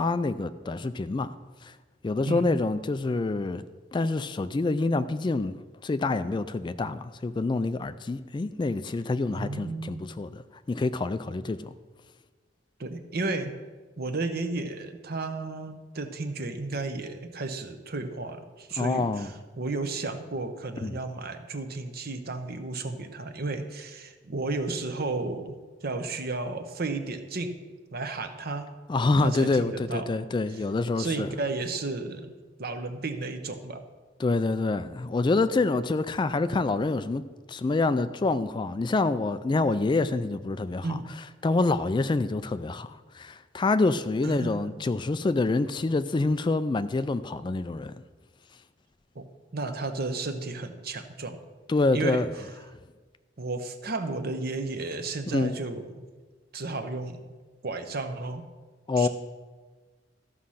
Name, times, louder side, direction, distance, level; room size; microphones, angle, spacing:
voice 1, 0.0-1.3 1.6-1.7 2.0-3.6 3.9-5.5 5.8-10.4 10.7-11.7 18.8-19.3 20.8-20.9 28.9-31.3 34.2-37.2 37.5-41.0 41.4-48.0 51.7-52.3 55.3-55.6 58.9-59.1, left 3 dB, 25° left, 0.3 m, -26 dB
voice 2, 9.3-10.1 12.8-13.5 14.0-27.6 27.9-28.7 29.2-30.1 31.0-32.3 32.6-33.8 40.8-41.1 44.2-44.9 49.1-49.3 49.5-51.4 51.9-52.2 53.4-56.0 56.5-57.3 57.6-58.5 59.0-59.1, right 3 dB, 55° right, 0.9 m, -33 dB
13.5 x 6.3 x 5.6 m
head